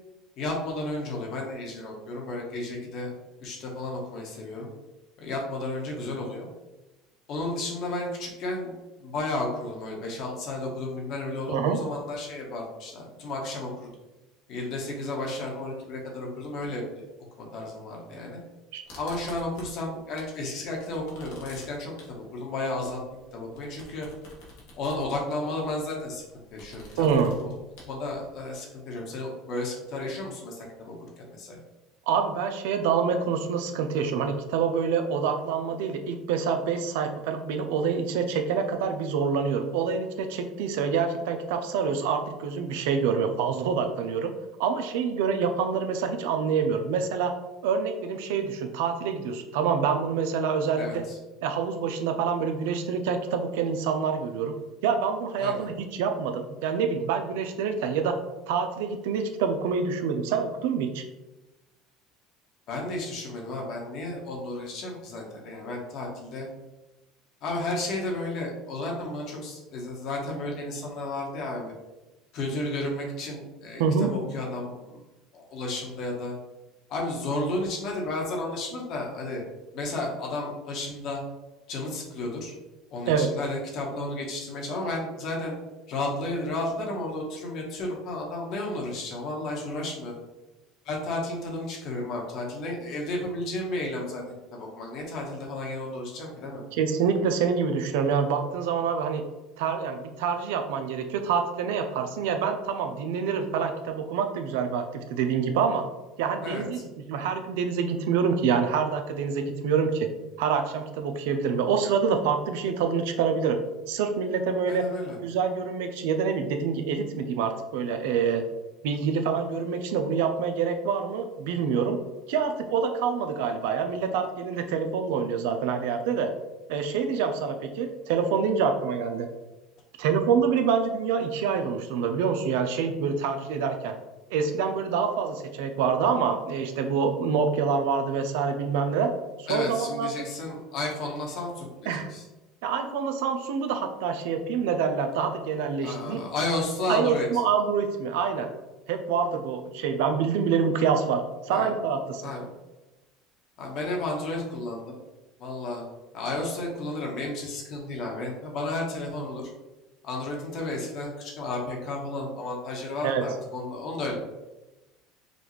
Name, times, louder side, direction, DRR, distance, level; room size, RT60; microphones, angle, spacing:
voice 1, 0.4-3.1 3.4-4.7 5.2-6.5 7.3-8.7 9.0-13.9 14.5-16.9 17.4-18.4 18.9-23.0 23.3-24.1 24.8-26.2 26.5-27.5 27.8-31.6 50.7-51.2 55.4-55.7 62.7-66.5 67.4-71.7 72.3-75.0 75.3-76.3 76.9-79.4 79.7-81.2 81.7-82.5 82.9-85.6 85.9-90.1 90.8-96.6 106.4-106.6 114.7-115.2 139.5-142.2 145.8-147.3 151.5-151.7 152.2-152.5 153.6-155.0 155.4-155.8 156.1-159.4 160.0-164.2, left 2 dB, 55° left, 0 dB, 1.2 m, -33 dB
voice 2, 11.5-11.8 18.7-18.8 27.0-27.3 32.1-44.3 44.6-47.3 47.6-51.0 51.4-54.5 54.8-58.1 58.5-61.0 73.8-74.1 83.1-83.3 96.7-99.2 99.6-105.8 106.2-110.1 110.4-113.6 113.9-114.9 115.2-118.4 118.8-122.0 122.3-126.3 126.7-129.3 130.0-133.9 134.3-139.1 139.4-140.1 141.9-142.1 142.6-146.2 146.9-148.5 148.9-152.3 163.0-163.2, right 6 dB, 85° right, 6 dB, 0.5 m, -26 dB
sound 1, 18.9-20.4 20.7-28.5, left 2 dB, 85° left, 1.4 m, -50 dB
5.1 x 2.4 x 3.1 m, 1.1 s
supercardioid pair, 115°, 0 cm